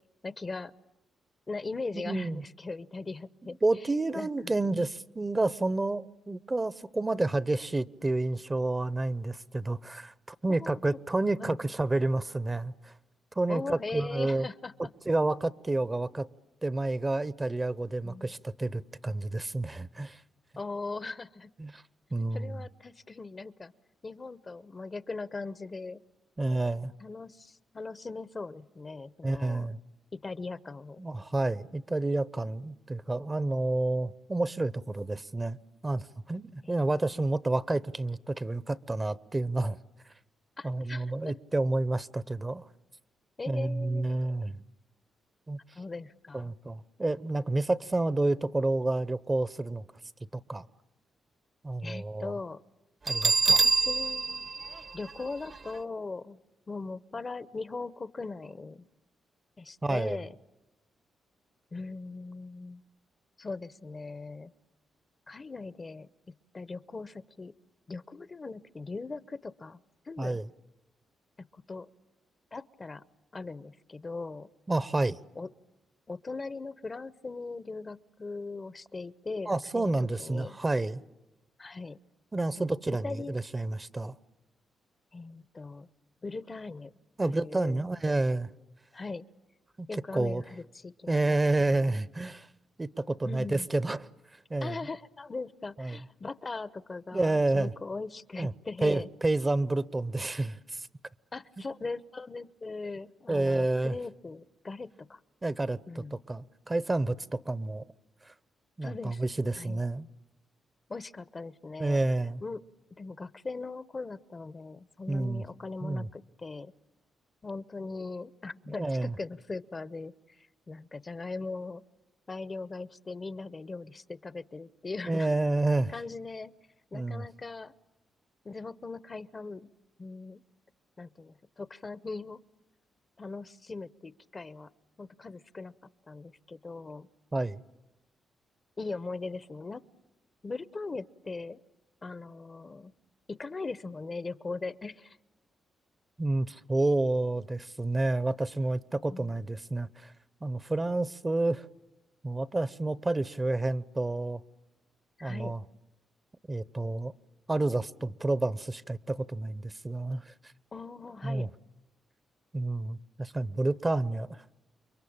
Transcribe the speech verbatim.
な気が、なイメージがあるんでうん。すけど、イタリアって。ボディーランなんか、ケンですが、その、がそこまで激しいっていう印象はないんですけど、とにかく、とにかく喋りますね。とにおー、かく、へえ。こっちが分かってようが分かってまいが、イタリア語でまくし立てるって感じですね。おー、うそれはん。確かになんか、日本と真逆な感じで、ええ、楽し、楽しめそうですね。そえの、え、イタリア感を。はい。イタリア感というか、あの面白いところですね。あの、いや、私ももっと若い時に言っとけばよかったなっていうのは、ああ、の、言って思いましたけど。ええええ、そうですか。そうか。え、なんか、美咲さんはどういうところが旅行するのが好きとか、あえっのと、ありますか？私、旅行だと、もうもっぱら日本国内でしはい。て、うーん、そうですね。海外で行った旅行先、旅行ではなくて留学とか住んはい。だことだったらあるんですけど、あ、はい。お、お隣のフランスに留学をしていて、あ、そう学生のなんですね。時に、はい。はい。フランスどちらにイタリ、いらっしゃいました？えっと、ブルターニュあ、とブルターニュ、いう、えはい。え、よく雨が結構、降る地域なんですけど、えー、行ったことうん。ないですけど、ああ、えそうですか。ー、はい。バターとかがすごえく美味しくっー、ペ、て、ペイザンブルトンです。そうか。あ、そうです、そうです。あの、クレーえプ、ガレットか。ー、ガレッうん。トとか、海産物とかも、なんか美味そうです。しいですはい。ね。美味しかったですね。ええ、うん。でも学生の頃だったので、そんうん、なにお金もうん、なくって、本当に、あの近くええ、のスーパーで、なんかじゃがいもを大量買いしてみんなで料理して食べてるっていうよえうな感え、じで、なかうん、なか地元の海産、うん、なんていうんですか、特産品を楽しむっていう機会は、本当数少なかったんですけど、はい。いい思い出ですね。な、ブルターニュって、あのー行かないですもんね、旅行で。うん、そうですね。私も行ったことないですね。あの、フランス、私もパリ周辺と、あはい。の、えっと、アルザスとプロヴァンスしか行ったことないんですが、おー、はい。もう、うん、確かにブルターニュ。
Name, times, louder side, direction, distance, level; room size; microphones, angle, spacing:
voice 1, 0.2-0.7 1.5-3.9 4.1-4.3 10.5-10.7 11.4-11.6 13.5-14.9 18.0-18.3 20.6-21.5 22.3-23.7 24.0-26.0 27.0-29.7 30.1-31.0 36.6-36.8 40.6-41.3 43.4-44.2 45.8-46.5 51.8-52.6 53.5-54.5 54.9-56.4 56.7-58.9 59.6-60.3 61.7-62.8 63.4-64.5 65.3-67.5 67.9-69.8 70.1-70.4 71.4-71.9 72.5-73.0 73.3-74.5 75.4-75.5 76.1-79.9 80.2-80.6 81.6-82.0 83.0-83.4 85.1-85.9 86.2-86.9 87.2-87.9 88.9-89.3 89.9-92.0 93.2-93.7 94.6-99.1 101.3-105.2 105.9-106.2 108.8-109.2 109.6-109.8 110.9-112.0 112.4-112.6 113.0-116.7 117.4-121.8 122.3-125.3 125.9-126.5 126.9-127.7 128.4-129.7 130.0-130.4 131.0-132.4 133.2-134.7 135.0-135.7 136.1-137.1 138.8-139.8 140.4-141.6 142.0-142.9 143.3-145.2 149.1-149.3 155.2-155.5 160.7-161.5, left 3 dB, 35° left, 0.9 m, -40 dB
voice 2, 2.0-2.4 3.4-10.1 10.4-12.9 13.4-14.5 15.1-16.3 16.6-20.2 21.6-21.8 22.1-22.6 26.4-26.9 29.2-29.8 31.0-35.6 35.8-39.8 40.6-42.7 43.5-44.6 45.5-45.6 46.3-49.8 50.3-50.6 51.6-52.3 53.1-53.6 59.8-60.2 70.2-70.5 74.7-75.2 79.5-81.0 82.3-84.1 87.2-88.5 89.8-89.9 90.1-90.4 91.1-92.5 92.8-94.1 94.5-94.8 95.8-96.0 97.1-97.7 98.4-98.5 98.8-100.9 103.3-103.9 105.4-107.9 108.3-108.4 108.8-110.1 111.8-112.4 115.1-115.4 115.8-116.1 118.7-119.1 125.0-125.9 126.9-127.3 137.3-137.6 146.2-150.1 150.4-151.7 152.2-154.4 155.2-155.6 156.5-157.1 157.5-160.3 161.2-161.5 162.5-164.4, right 2 dB, 25° right, 0.9 m, -29 dB
Bell, 53.1-55.8, right 4 dB, 50° right, 1.1 m, -26 dB
29.5 x 23.0 x 8.8 m
supercardioid pair, 55°, 0 cm